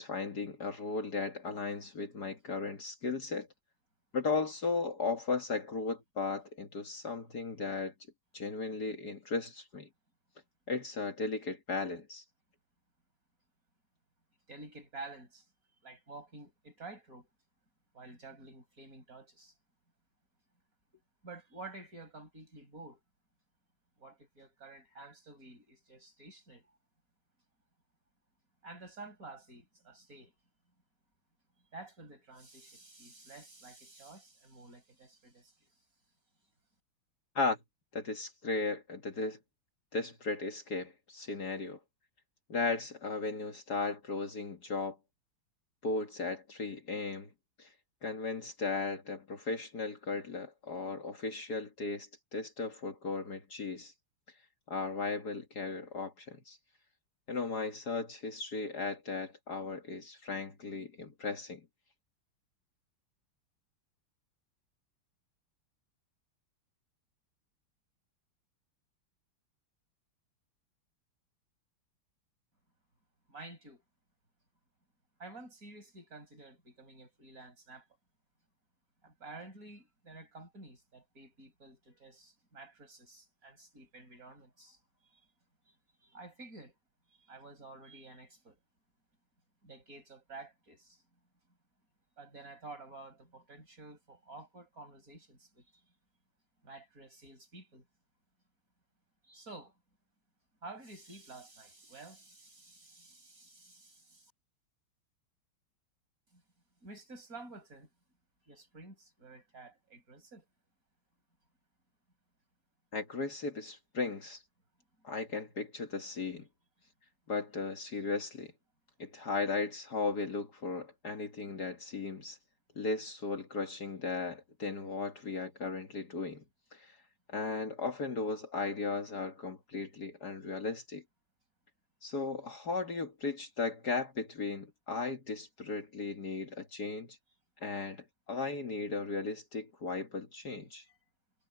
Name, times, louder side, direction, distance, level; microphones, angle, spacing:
voice 1, 0.0-3.5 4.1-7.9 8.3-9.9 10.7-12.2 37.4-37.6 37.9-39.4 39.9-41.8 42.5-45.0 45.8-47.3 47.6-47.7 48.0-53.9 54.7-56.6 57.3-61.6 112.9-114.4 115.0-116.5 117.3-118.5 119.0-122.4 122.8-126.4 126.7-127.0 127.3-131.0 132.0-137.2 137.6-140.8, left 3 dB, 50° left, 2.3 m, -36 dB
voice 2, 14.5-15.5 15.8-17.3 17.9-19.5 20.9-23.0 24.0-26.7 28.6-30.3 31.7-35.7 73.3-73.8 75.2-77.9 79.0-85.3 85.7-85.8 86.0-86.8 87.1-88.6 89.6-91.0 92.2-95.8 96.6-97.9 99.2-99.8 100.6-104.3 106.3-106.4 106.8-107.9 108.5-110.5 140.8-141.0, right 3 dB, 40° right, 5.8 m, -51 dB
omnidirectional pair, 2.3 m